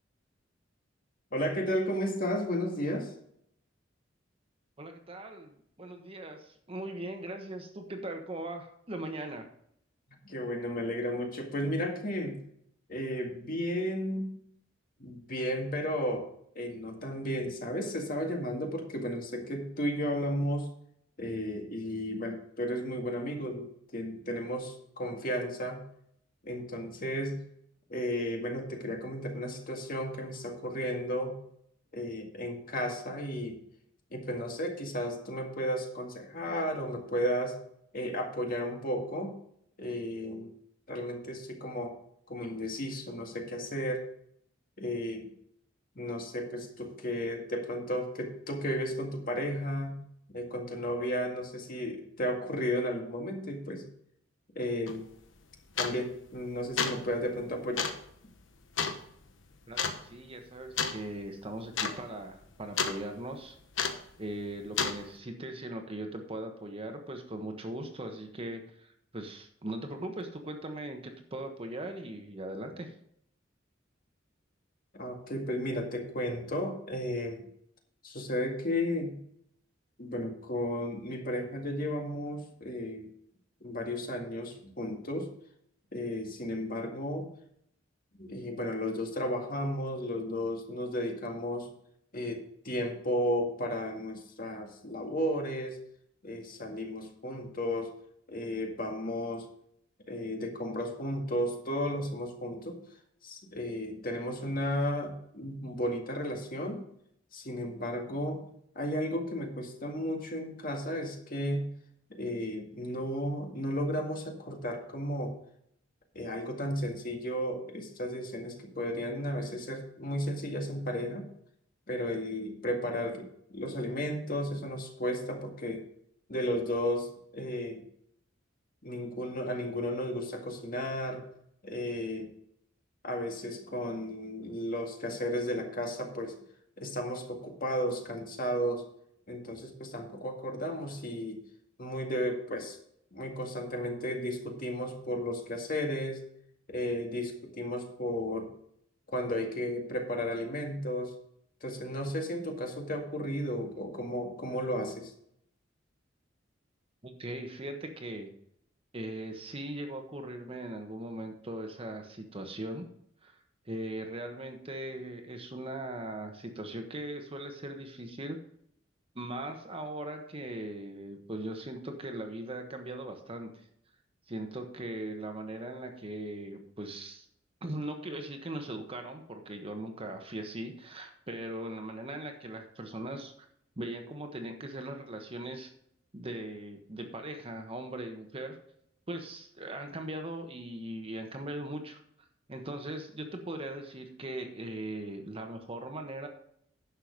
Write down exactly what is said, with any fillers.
Hola, ¿qué tal? ¿Cómo estás? Buenos días. Hola, ¿qué tal? Buenos días. Muy bien, gracias. ¿Tú qué tal? ¿Cómo va la mañana? Qué bueno, me alegra mucho. Pues mira que eh, bien, bien, pero eh, no tan bien, ¿sabes? Te estaba llamando porque, bueno, sé que tú y yo hablamos eh, y, bueno, tú eres muy buen amigo, tien- tenemos confianza. Entonces, eh, bueno, te quería comentar una situación que me está ocurriendo eh, en casa y, y, pues no sé, quizás tú me puedas aconsejar o me puedas eh, apoyar un poco. Eh, realmente estoy como, como indeciso, no sé qué hacer. eh, no sé, pues tú que de pronto, que tú que vives con tu pareja, eh, con tu novia, no sé si te ha ocurrido en algún momento y pues eh, también, no sé si me puedes de pronto apoyar. Claro que sí, ya sabes que estamos aquí para, para apoyarnos. Eh, lo que necesites y en lo que yo te pueda apoyar, pues con mucho gusto. Así que, pues no te preocupes, tú cuéntame en qué te puedo apoyar y, y adelante. Ah, ok, pues mira, te cuento. Eh, sucede que, bueno, con mi pareja ya llevamos eh, varios años juntos. Eh, sin embargo, Eh, bueno, los dos trabajamos, los dos nos dedicamos eh, tiempo para nuestras labores, eh, salimos juntos, eh, vamos eh, de compras juntos, todo lo hacemos juntos. S- eh, tenemos una bonita relación. Sin embargo, hay algo que me cuesta mucho en casa, es que eh, no, no logramos acordar como eh, algo tan sencillo, estas decisiones que podrían a veces ser muy sencillas en pareja, pero el preparar los alimentos, eso nos cuesta porque de los dos, eh, ninguno, a ninguno nos gusta cocinar. eh, a veces con los quehaceres de la casa, pues estamos ocupados, cansados, entonces pues tampoco acordamos y muy de, pues muy constantemente discutimos por los quehaceres, eh, discutimos por cuando hay que preparar alimentos. Entonces no sé si en tu caso te ha ocurrido o cómo, cómo lo haces. Ok, fíjate que eh, sí llegó a ocurrirme en algún momento esa situación. Eh, realmente es una situación que suele ser difícil, más ahora que pues yo siento que la vida ha cambiado bastante. Siento que la manera en la que pues no quiero decir que nos educaron, porque yo nunca fui así, pero en la manera en la que las personas veían cómo tenían que ser las relaciones de, de pareja, hombre y mujer, pues han cambiado y, y han cambiado mucho. Entonces, yo te podría decir que eh, la mejor manera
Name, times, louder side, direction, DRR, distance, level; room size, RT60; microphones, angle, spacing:
voice 1, 1.3-3.1 10.2-12.4 12.9-14.3 15.0-16.3 16.6-20.7 21.2-25.8 26.4-27.4 27.9-31.4 31.9-33.6 34.1-37.6 37.9-39.3 39.8-40.5 40.9-41.9 42.3-44.0 44.8-45.3 46.0-50.0 50.3-53.8 54.6-55.0 55.8-57.9 74.9-77.4 78.0-79.2 80.0-83.1 83.6-85.3 85.9-87.3 88.2-91.7 92.1-95.8 96.2-97.9 98.3-99.5 100.1-102.8 103.2-106.8 107.3-108.5 108.8-111.7 112.2-115.3 116.1-121.2 121.9-125.8 126.3-127.8 128.8-131.2 131.6-132.3 133.0-136.3 136.8-138.8 139.3-141.4 141.8-142.8 143.1-146.2 146.7-148.5 149.1-151.1 151.6-155.1, equal, 50° left, 2 dB, 2.0 m, -34 dB
voice 2, 4.8-5.5 5.8-9.5 59.7-63.6 64.2-72.9 157.0-158.3 158.9-162.9 163.2-163.4 163.7-168.4 169.1-173.5 174.3-177.3 177.6-183.3 183.8-185.7 186.1-188.6 189.1-192.0 192.5-196.3, right 1 dB, 30° right, 5 dB, 1.2 m, -39 dB
sound 1, 54.9-55.0 55.8-56.1 56.6-57.1 57.8-58.0 58.8-59.0 59.8-60.0 60.8-61.0 61.3-61.4 61.7-62.0 62.2-63.0 63.8-64.1 64.8-65.0, left 6 dB, 85° left, 1.1 m, -30 dB
10.5 x 6.8 x 5.2 m, 0.70 s
head